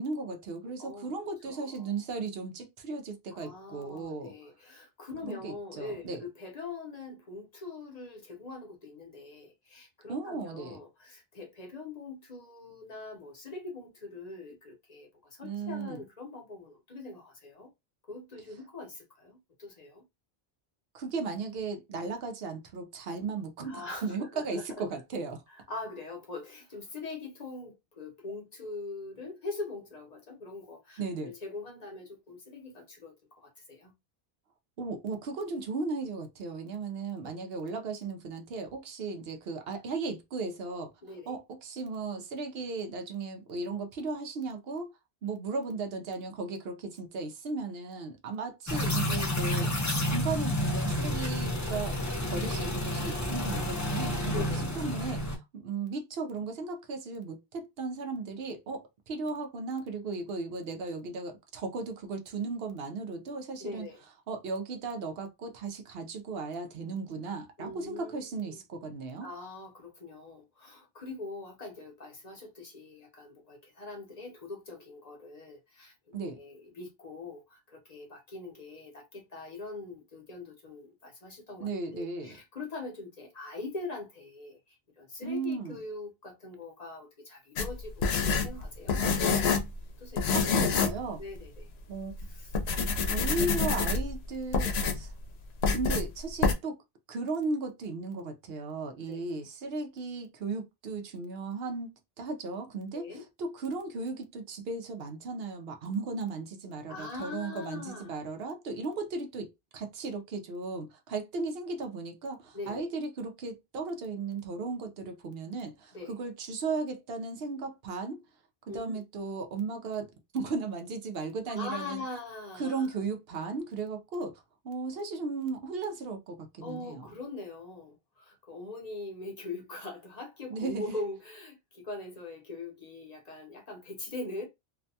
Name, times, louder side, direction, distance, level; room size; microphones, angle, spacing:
voice 1, 0.0-4.3 5.2-6.2 10.1-10.8 15.4-16.0 20.9-25.4 31.0-31.3 34.8-40.9 41.3-44.9 45.2-52.0 52.3-63.9 64.3-69.3 76.1-76.4 81.6-82.4 85.2-85.8 90.3-91.2 91.9-92.1 92.7-92.8 93.1-95.1 95.7-96.8 97.1-101.9 102.2-118.2 118.7-122.0 122.6-124.3 124.6-127.1 130.5-130.8, right 3 dB, 75° right, 0.8 m, -36 dB
voice 2, 0.6-1.1 1.5-1.9 3.3-17.7 18.1-20.0 23.6-24.8 25.5-33.9 37.2-37.4 41.0-41.3 54.3-54.7 63.6-64.0 67.6-68.6 69.2-89.5 90.0-90.4 91.2-91.7 92.2-92.5 99.1-99.2 102.9-103.3 106.9-108.1 112.5-112.9 115.9-116.1 118.7-119.0 121.5-122.9 126.6-134.4, left 3 dB, 45° left, 0.7 m, -42 dB
sound 1, 48.7-55.4, left 1 dB, 25° left, 0.4 m, -30 dB
sound 2, 87.6-89.7 90.2-91.0 91.4-91.5 92.1-92.2 92.5-94.1 94.5-95.1 95.6-96.1 96.4-96.5, left 5 dB, 90° left, 0.8 m, -27 dB
2.6 x 2.2 x 2.6 m
omnidirectional pair, 1.0 m